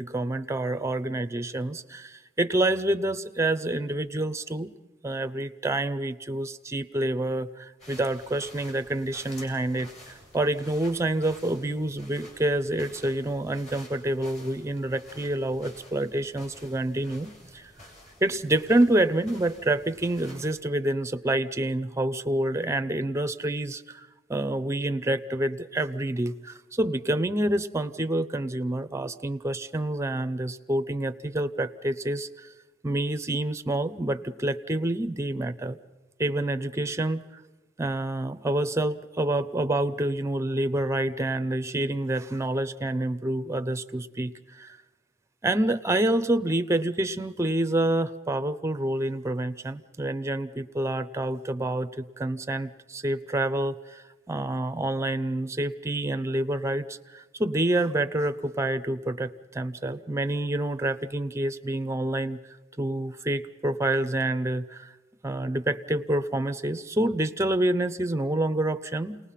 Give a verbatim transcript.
government or organizations. It lies with us as individuals too. Uh, every time we choose cheap labor without questioning the condition behind it, or ignore signs of abuse because it's uh, you know uncomfortable, we indirectly allow exploitations to continue. It's different to admit, but trafficking exists within supply chain, household, and industries uh, we interact with every day. So, becoming a responsible consumer, asking questions, and supporting ethical practices may seem small, but collectively they matter. Even education uh, ourselves about, about uh, you know labor right and sharing that knowledge can improve others to speak. And I also believe education plays a powerful role in prevention. When young people are taught about consent, safe travel, uh, online safety, and labor rights, so they are better occupied to protect themselves. Many, you know, trafficking case being online through fake profiles and uh, defective performances. So digital awareness is no longer option.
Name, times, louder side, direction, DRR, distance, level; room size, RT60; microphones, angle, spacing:
voice 1, 0.0-4.7 5.0-17.7 18.2-32.5 32.8-35.8 36.2-37.2 37.8-44.8 45.4-62.4 62.8-64.9 65.2-69.2, right 1 dB, 15° right, 11 dB, 0.6 m, -28 dB
sound 1, 7.8-20.5, left 1 dB, 35° left, 5.6 m, -50 dB
28.0 x 19.5 x 5.7 m, 1.2 s
head